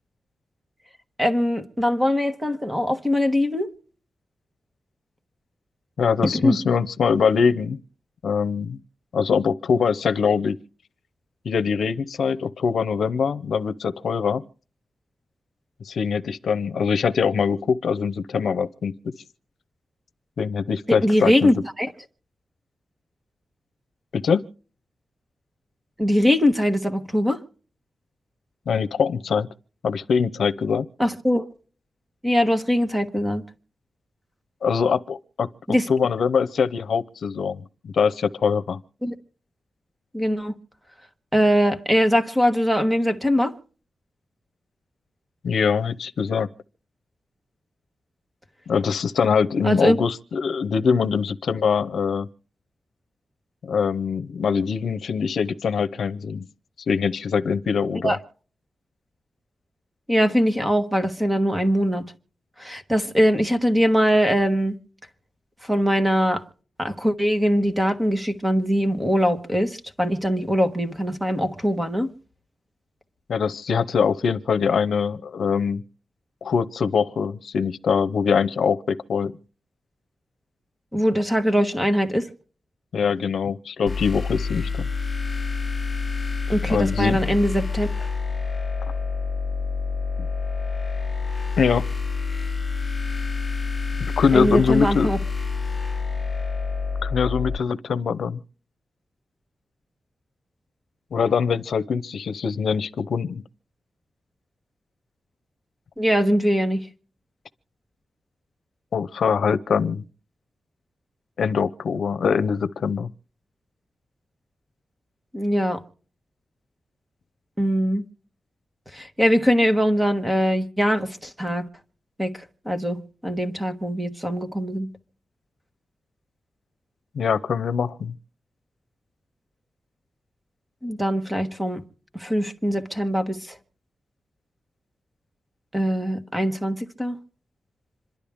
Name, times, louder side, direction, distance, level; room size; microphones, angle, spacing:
voice 1, 1.2-3.7 6.2-6.6 20.9-21.9 26.0-27.4 31.0-31.5 32.2-33.4 35.7-35.9 39.0-39.1 40.1-40.5 41.3-43.5 49.6-50.0 58.0-58.2 60.1-62.1 62.6-64.7 65.6-66.4 66.8-72.1 80.9-82.3 86.5-87.9 94.3-95.2 106.0-106.9 115.3-115.8 117.6-118.0 118.9-121.7 122.2-124.9 130.8-131.8 132.1-133.6 135.7-137.2, equal, 10° right, 1.3 m, -22 dB
voice 2, 6.0-7.8 8.2-8.8 9.1-10.6 11.4-14.4 15.8-19.1 20.4-21.5 24.1-24.5 28.7-29.5 29.8-30.9 34.6-35.5 35.9-38.8 45.4-46.5 48.7-52.3 53.6-56.5 56.9-58.1 73.3-75.8 76.4-79.3 82.9-84.9 86.7-87.3 90.2-90.3 91.6-91.9 94.2-95.1 97.0-98.4 101.1-103.4 108.9-110.0 111.4-113.1 127.1-128.1, left 6 dB, 80° left, 0.7 m, -23 dB
sound 1, 83.9-97.6, left 4 dB, 15° left, 1.2 m, -28 dB
26.5 x 12.0 x 3.5 m
wide cardioid pair, 170°, 0 cm